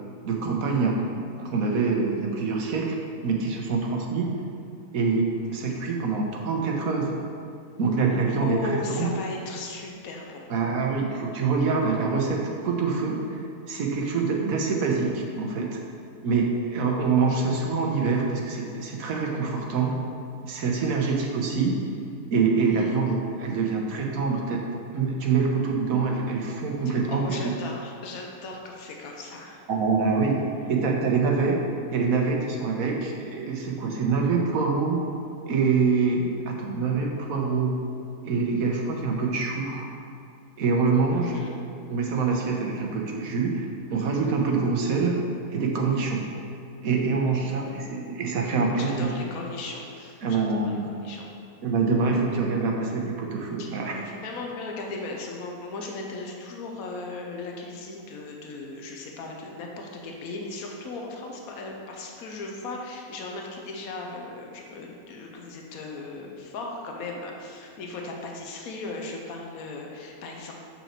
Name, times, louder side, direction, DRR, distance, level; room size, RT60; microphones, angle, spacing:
voice 1, 0.2-1.0 1.3-4.3 4.9-7.1 7.8-8.6 8.9-9.1 10.5-13.4 13.7-15.8 16.2-19.9 20.4-21.8 22.3-24.6 24.9-27.4 29.7-30.4 30.7-31.6 31.9-35.0 35.5-37.7 38.2-39.9 40.6-41.4 41.9-45.2 45.5-46.2 46.8-49.1 50.2-50.9 51.6-53.9, right 4 dB, 75° right, 0 dB, 1.4 m, -25 dB
voice 2, 8.4-10.5 21.0-21.2 22.5-23.0 26.8-29.7 41.1-41.6 47.4-48.2 48.8-51.3 53.6-70.5, left 3 dB, 80° left, 0 dB, 1.3 m, -37 dB
7.0 x 5.7 x 4.4 m, 2.4 s
omnidirectional pair, 1.5 m